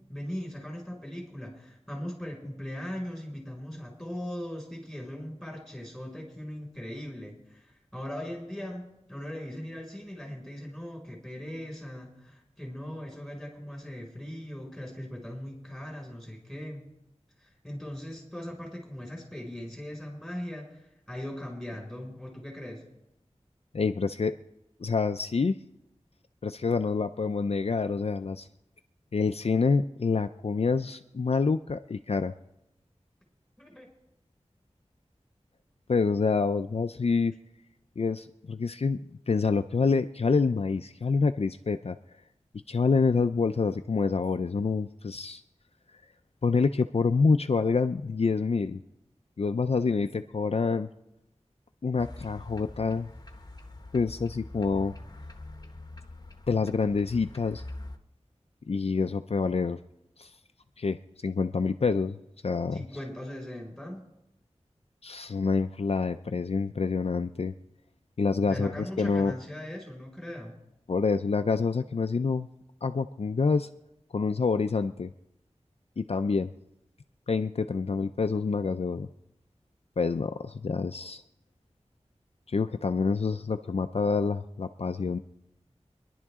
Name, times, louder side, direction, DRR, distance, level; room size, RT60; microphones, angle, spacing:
voice 1, 0.1-16.9 17.4-22.8 33.6-33.9 62.7-64.0 68.4-70.5, equal, ahead, -1 dB, 5.3 m, -39 dB
voice 2, 23.7-24.3 24.8-25.6 26.4-28.5 29.1-32.3 35.9-37.3 38.0-39.0 39.3-42.0 42.7-45.4 46.4-48.8 49.4-50.9 51.8-53.1 53.9-54.9 56.5-57.6 58.7-59.8 60.2-60.3 60.8-62.2 62.4-62.8 65.0-67.5 68.2-69.3 70.9-72.5 72.8-73.7 74.1-75.1 76.0-76.5 77.3-79.1 80.0-81.2 82.5-85.2, left 4 dB, 60° left, 8 dB, 0.5 m, -27 dB
sound 1, 52.0-58.0, left 2 dB, 35° left, 1.0 m, -44 dB
26.5 x 11.0 x 3.7 m, 0.86 s
wide cardioid pair, 65°, 12 cm